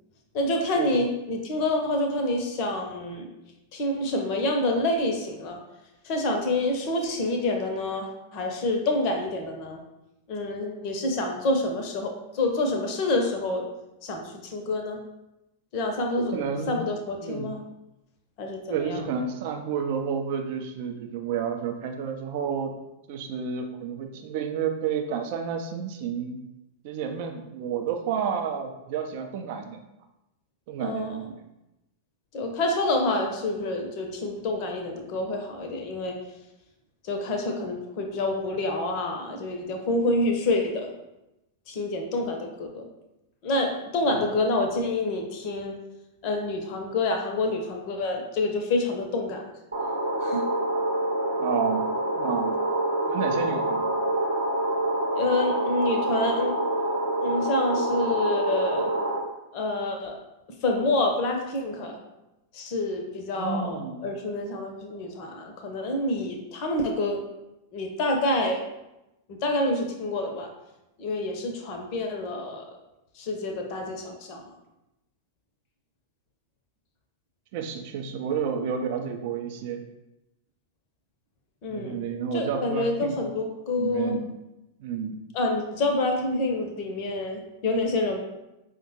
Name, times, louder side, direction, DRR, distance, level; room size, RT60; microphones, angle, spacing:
voice 1, 0.3-3.3 3.7-5.6 6.0-9.8 10.3-13.7 14.0-15.0 15.7-16.3 16.7-17.6 18.4-19.1 30.8-31.2 32.3-36.2 37.0-40.9 41.7-42.9 43.4-45.7 46.2-49.5 50.2-50.4 53.3-53.6 55.1-56.5 57.2-58.9 59.5-60.2 60.6-62.0 62.5-63.7 64.0-67.2 67.7-68.6 69.3-70.5 71.0-72.6 73.1-74.4 81.6-82.0 82.3-84.1 85.3-88.2, left 2 dB, 45° left, 3 dB, 0.6 m, -27 dB
voice 2, 16.2-16.9 17.2-17.6 18.7-22.7 23.1-26.4 26.8-29.8 30.7-31.4 44.2-44.3 51.4-51.9 52.2-52.5 53.1-54.0 63.3-64.1 77.5-79.8 81.7-83.2 83.7-84.3 84.8-85.2, right 6 dB, 50° right, 5 dB, 0.4 m, -30 dB
sound 1, 49.7-59.2, right 1 dB, 75° right, 0.8 m, -26 dB
4.8 x 2.1 x 2.8 m, 0.94 s
figure-of-eight pair, 95°, 0 cm